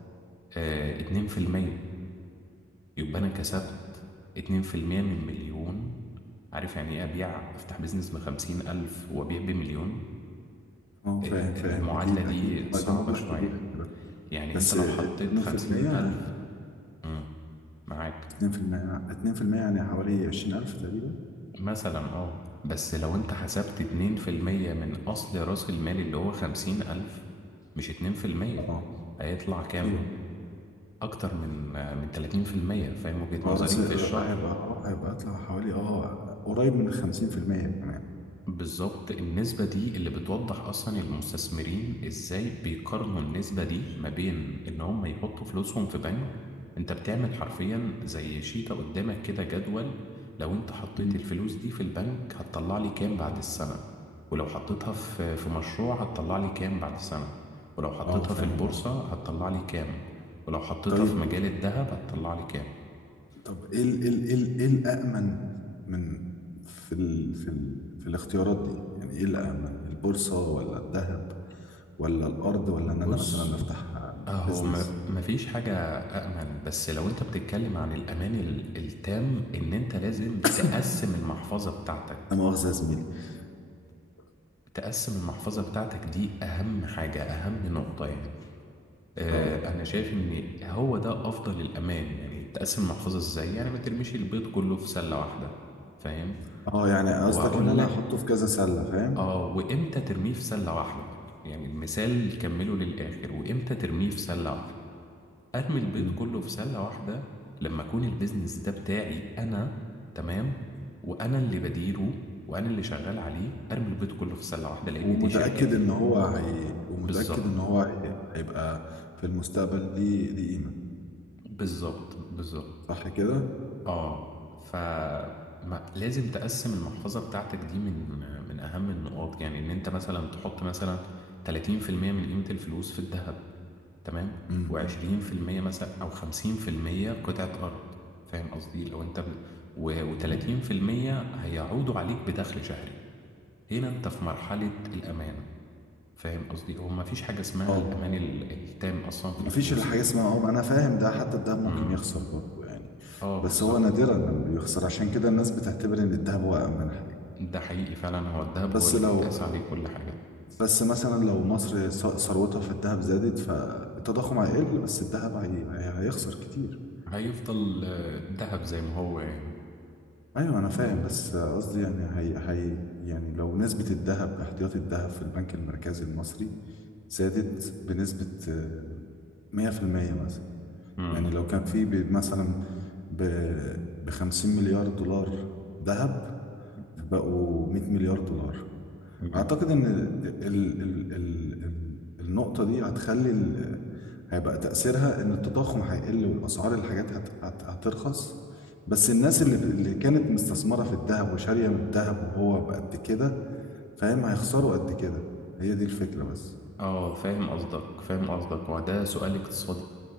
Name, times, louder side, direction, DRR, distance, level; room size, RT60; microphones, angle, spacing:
voice 1, 0.5-1.8 3.0-3.7 4.4-6.0 6.5-10.1 11.2-13.5 14.0-16.2 17.0-17.3 17.9-18.2 21.5-22.4 22.6-27.2 27.8-28.6 29.2-30.0 31.0-34.3 38.5-46.4 46.8-50.0 50.4-53.8 54.3-57.4 57.8-60.0 60.5-62.7 72.9-73.5 74.3-82.2 84.7-88.3 89.2-95.5 96.0-96.7 97.3-97.9 99.2-101.0 101.4-104.7 105.5-107.3 107.6-109.7 110.2-110.6 111.0-112.2 112.5-115.8 117.0-117.4 121.4-122.7 123.9-124.2 124.6-125.4 125.6-133.4 134.0-134.4 134.7-137.8 138.3-143.0 143.7-145.5 146.2-150.1 151.7-152.0 153.2-153.8 157.4-160.2 160.5-160.6 167.1-169.6 170.9-171.2 181.0-181.3 186.8-187.1 189.2-189.5 199.4-199.6 206.8-209.8, equal, 15° left, 4 dB, 0.7 m, -32 dB
voice 2, 11.0-13.9 14.5-16.2 18.4-21.2 28.6-28.8 29.8-30.0 33.4-38.0 51.0-51.2 58.1-58.8 60.9-61.1 63.4-65.4 65.9-66.2 66.7-71.2 72.0-74.7 80.4-80.7 82.3-83.3 89.3-89.5 96.7-99.2 106.0-106.2 115.0-120.7 122.9-123.4 134.5-134.7 140.3-140.4 147.7-147.9 149.4-157.1 158.7-159.3 160.5-166.7 170.3-176.5 177.1-179.0 179.5-180.4 181.1-182.6 183.1-185.4 185.8-186.3 187.0-188.6 189.3-193.8 194.3-198.3 198.9-203.3 204.0-205.2 205.6-206.4, left 2 dB, 60° left, 6 dB, 0.9 m, -28 dB
17.0 x 10.5 x 7.8 m, 2.5 s
head